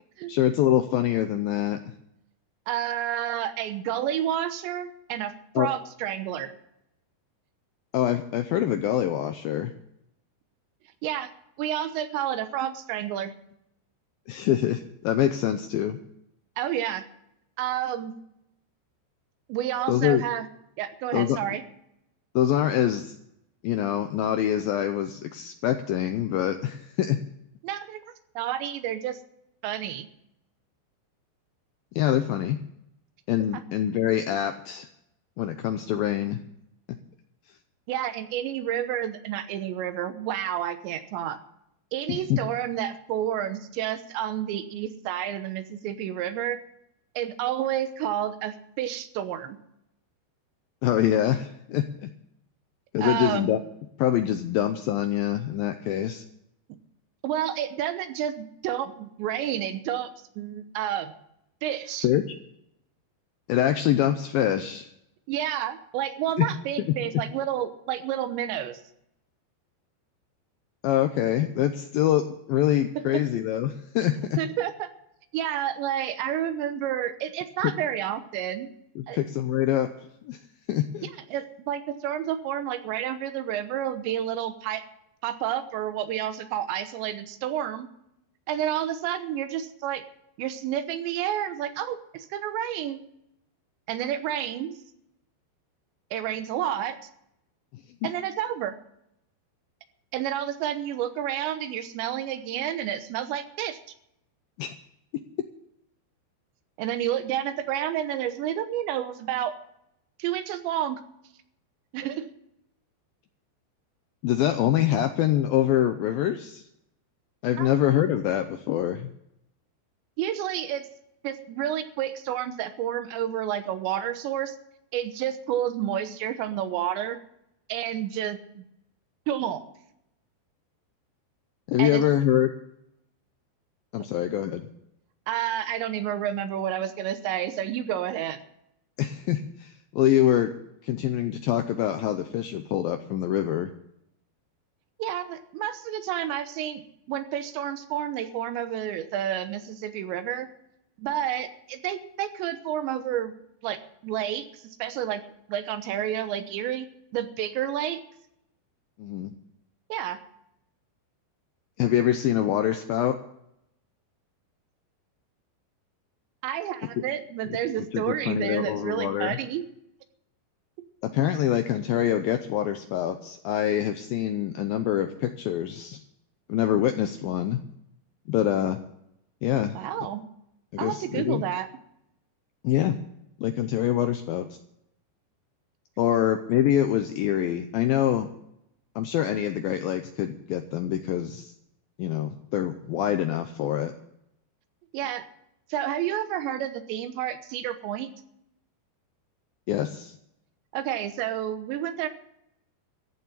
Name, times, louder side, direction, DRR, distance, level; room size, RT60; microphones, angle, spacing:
voice 1, 0.3-1.8 5.6-5.7 7.9-9.7 14.3-16.0 19.9-20.2 21.1-21.4 22.4-23.2 23.6-27.2 32.0-32.6 33.3-34.9 35.4-36.4 42.1-42.4 50.8-51.8 52.9-53.6 54.0-56.2 62.0-62.2 63.5-64.9 66.4-66.5 66.9-67.0 70.8-74.4 79.0-79.9 80.3-80.4 80.7-81.1 104.6-104.7 114.2-116.6 117.4-119.1 131.7-132.5 133.9-134.7 139.0-140.5 140.8-143.7 159.0-159.3 161.8-163.2 167.5-169.4 171.0-176.0 176.5-177.6 178.3-178.8 179.4-179.8 180.7-181.4 182.6-183.0 183.4-184.5 186.0-188.3 189.0-191.5 192.0-193.9 199.7-200.2, left 12 dB, 80° left, 8 dB, 2.1 m, -25 dB
voice 2, 2.7-6.5 11.0-11.3 11.6-13.3 16.6-17.0 17.6-18.1 19.5-20.5 20.8-21.6 27.6-28.0 28.4-29.2 29.6-30.1 33.5-33.6 37.9-41.4 41.9-46.6 47.2-49.6 53.0-53.5 57.2-60.1 60.4-61.1 61.6-62.1 65.3-68.8 73.0-73.2 74.4-74.9 75.3-78.7 79.1-79.2 81.0-84.8 85.2-87.9 88.5-90.0 90.4-93.0 93.9-94.8 96.1-97.0 98.0-98.8 100.1-103.8 106.8-109.5 110.2-111.0 111.9-112.3 117.6-117.7 120.2-120.9 121.2-124.6 124.9-127.2 127.7-128.6 129.3-129.6 131.8-132.0 135.3-138.4 145.0-146.8 147.1-150.5 151.0-153.3 153.6-155.2 155.5-156.9 157.1-158.0 159.9-160.2 166.4-169.7 170.8-170.9 179.8-180.2 180.8-181.7 194.9-195.2 195.7-198.1 200.7-202.1, right 11 dB, 85° right, 10 dB, 3.3 m, -30 dB
15.0 x 7.0 x 9.9 m, 0.76 s
omnidirectional pair, 5.0 m